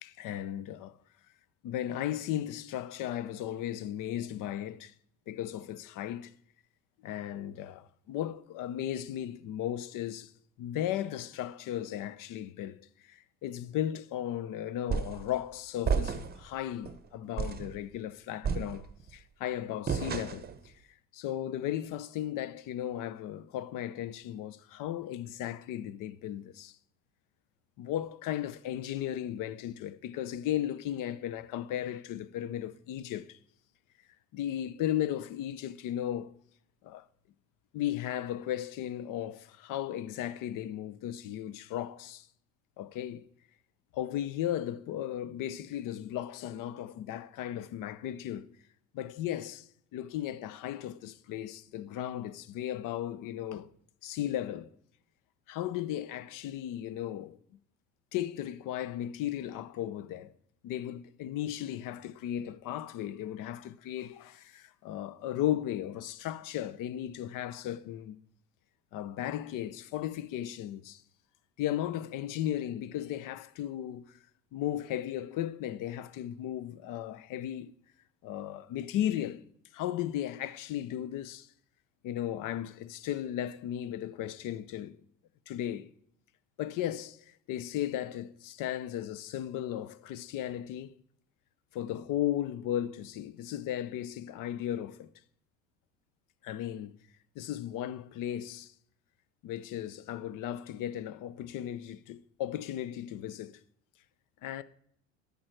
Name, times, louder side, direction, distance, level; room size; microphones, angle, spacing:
voice 1, 0.0-0.9 1.6-4.9 5.3-6.3 7.0-10.3 10.6-20.7 21.1-26.8 27.8-33.4 34.3-36.4 36.8-37.0 37.7-42.3 42.8-43.3 43.9-48.5 48.9-53.7 54.0-54.7 55.5-57.4 58.1-60.3 60.6-68.2 68.9-71.0 71.6-74.2 74.5-77.7 78.2-79.4 79.7-81.5 82.0-85.0 85.5-85.9 86.6-91.0 91.7-95.1 96.4-97.0 97.4-98.7 99.4-103.6 104.4-104.6, left 11 dB, 55° left, 0.7 m, -36 dB
sound 1, 14.9-15.3 15.8-16.5 16.8-17.0 17.4-17.7 18.4-19.1 19.9-20.6, right 6 dB, 25° right, 0.8 m, -32 dB
13.0 x 5.2 x 4.6 m
hypercardioid pair, 65°, 40 cm